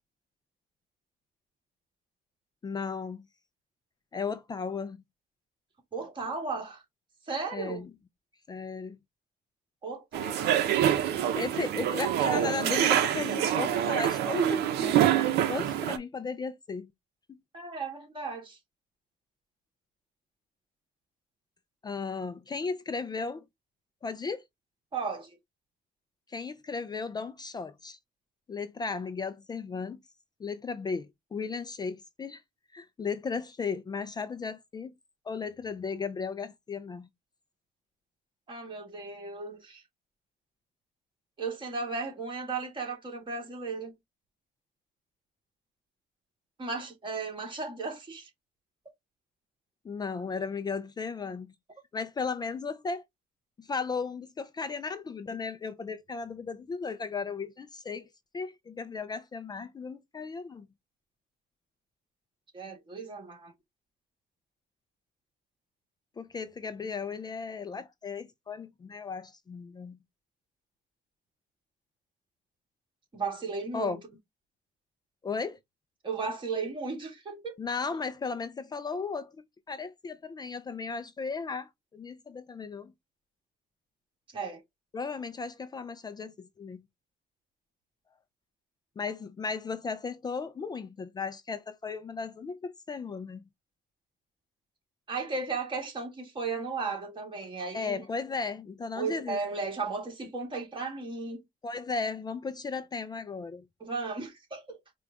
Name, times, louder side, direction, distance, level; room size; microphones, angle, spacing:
voice 1, 2.6-3.2 4.1-5.0 7.5-7.9 8.5-9.0 11.4-16.9 17.3-17.4 21.8-23.5 24.0-24.4 26.3-28.0 28.5-30.0 30.4-32.4 32.7-34.9 35.3-37.1 49.8-51.5 51.9-53.0 53.6-58.1 58.3-60.7 66.2-70.0 73.7-74.0 75.2-75.6 77.6-82.9 84.9-86.8 89.0-93.4 97.7-99.4 101.6-103.7, left 5 dB, 25° left, 0.4 m, -35 dB
voice 2, 5.9-6.8 7.3-7.8 9.8-10.6 17.5-18.6 24.9-25.4 38.5-39.8 41.4-43.9 46.6-48.3 62.5-63.5 73.1-74.0 76.0-77.6 84.3-84.6 95.1-98.0 99.0-101.4 103.8-104.8, right 4 dB, 30° right, 1.9 m, -35 dB
sound 1, 10.1-16.0, right 10 dB, 75° right, 0.7 m, -26 dB
4.6 x 2.3 x 3.8 m
cardioid pair, 110°, 17 cm